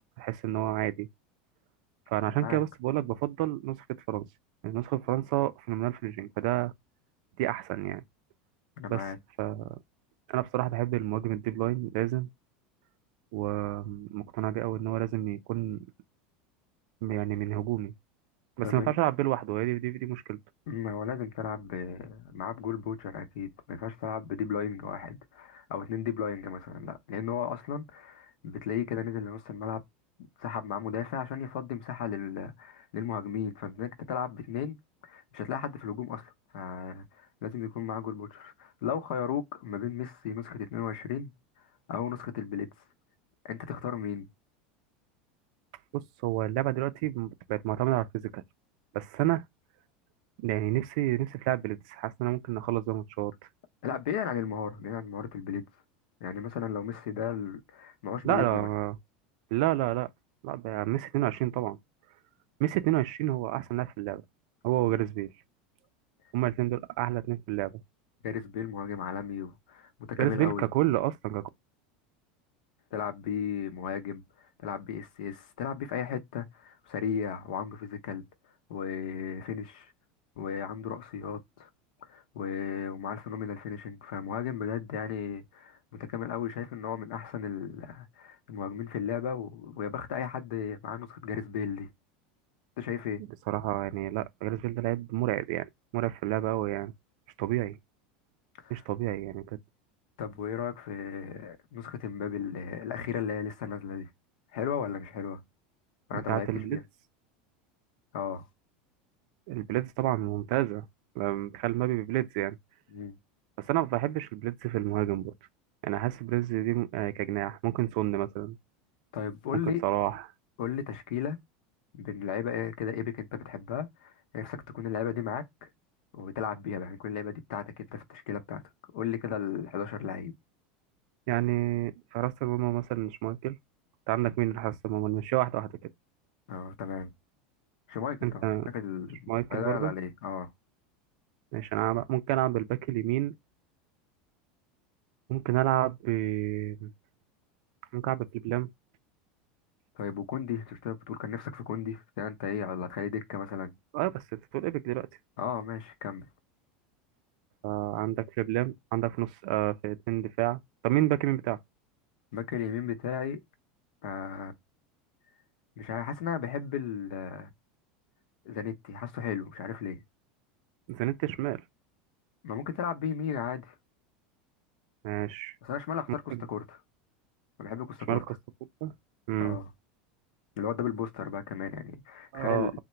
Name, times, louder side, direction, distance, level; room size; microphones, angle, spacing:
voice 1, 0.2-1.1 2.1-4.3 4.6-6.7 7.4-8.0 8.9-9.0 9.4-9.7 10.3-12.3 13.3-15.8 17.0-17.9 18.6-20.4 45.9-48.4 48.9-49.4 50.4-53.3 58.2-59.0 59.5-60.1 60.4-61.8 62.6-64.2 64.6-65.3 66.3-67.7 70.2-71.5 93.5-96.9 97.4-97.8 98.7-99.6 106.1-106.8 109.5-110.9 111.2-112.6 113.6-115.3 115.8-118.6 119.8-120.2 131.3-133.6 134.1-135.7 138.2-138.7 139.3-139.9 141.5-143.3 145.3-146.9 147.9-148.7 153.9-155.1 157.6-161.6 170.9-171.6 175.0-175.6 176.3-176.4 178.1-178.3 178.8-178.9 179.3-179.6 182.3-182.7, right 16 dB, 55° right, 0.4 m, -29 dB
voice 2, 8.8-9.2 18.6-18.9 20.7-29.8 30.4-34.8 35.0-41.3 41.9-42.7 43.5-44.3 53.8-55.7 56.2-58.7 64.9-65.0 68.2-69.9 70.2-70.7 72.9-74.2 74.6-78.2 78.7-79.9 80.4-81.7 82.1-91.9 92.8-93.2 98.6-98.8 100.2-104.1 104.5-105.4 106.1-106.8 108.1-108.5 112.9-113.2 119.1-119.8 120.6-121.4 121.9-125.7 126.1-128.6 128.9-130.3 136.5-137.1 137.9-140.5 150.0-153.7 155.4-156.3 162.3-163.4 164.0-164.5 165.8-167.5 168.4-170.0 172.4-173.7 175.6-176.8 177.6-178.2 179.4-179.7 180.6-182.8, left 8 dB, 75° left, 0.7 m, -35 dB
3.8 x 2.1 x 4.3 m
supercardioid pair, 175°, 5 cm